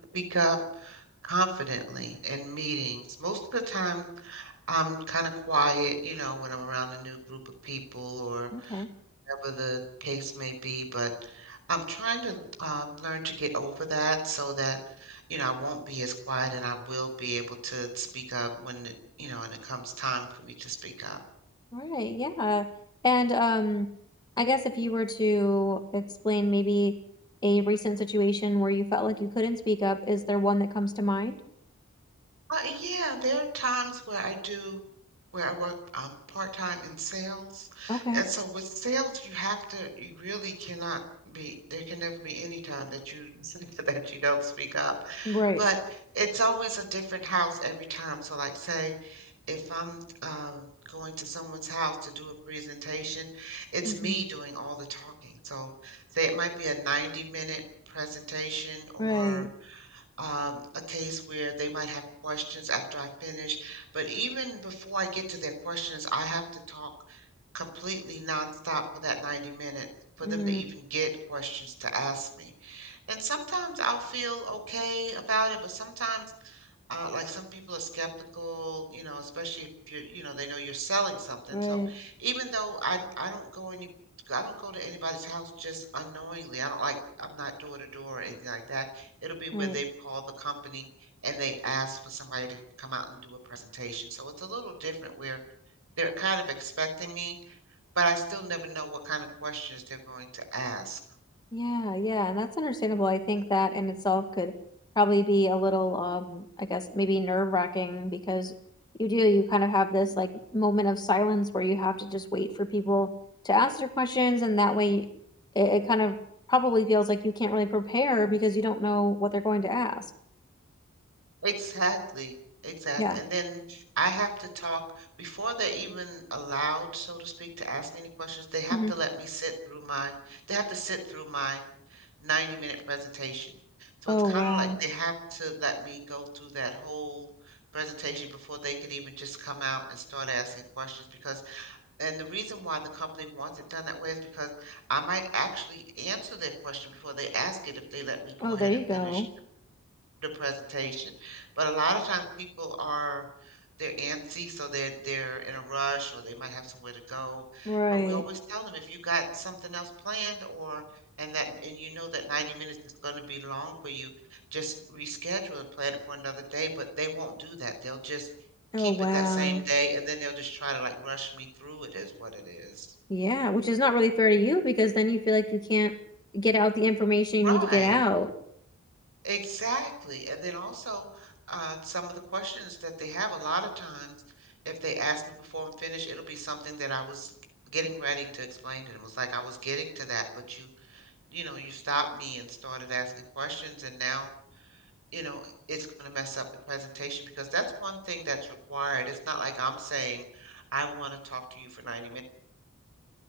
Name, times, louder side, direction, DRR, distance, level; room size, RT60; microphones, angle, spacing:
voice 1, 0.1-8.8 9.3-18.9 19.2-21.2 32.5-34.8 35.3-66.4 66.7-67.3 67.5-69.9 70.2-78.1 78.3-83.9 84.3-95.4 96.0-97.6 98.0-101.0 109.9-110.1 121.4-122.3 122.6-131.7 131.9-149.2 150.2-160.8 161.2-162.8 163.0-168.3 168.8-172.9 177.4-178.0 179.2-187.3 187.7-194.3 195.1-202.2, right 3 dB, 70° right, 9 dB, 5.2 m, -33 dB
voice 2, 8.5-8.9 21.7-22.7 23.0-23.9 24.4-26.9 27.4-31.4 37.9-38.2 45.3-45.6 53.9-54.1 59.0-59.5 70.3-70.6 81.5-81.9 89.5-89.8 101.5-104.5 105.0-108.5 109.0-113.1 113.4-115.0 115.6-116.2 116.5-120.0 123.0-123.2 128.7-128.9 134.1-134.8 148.4-149.3 157.7-158.2 168.7-169.6 173.1-175.9 176.3-178.3, left 1 dB, 20° left, 7 dB, 2.0 m, -26 dB
29.5 x 13.0 x 9.9 m, 0.68 s
head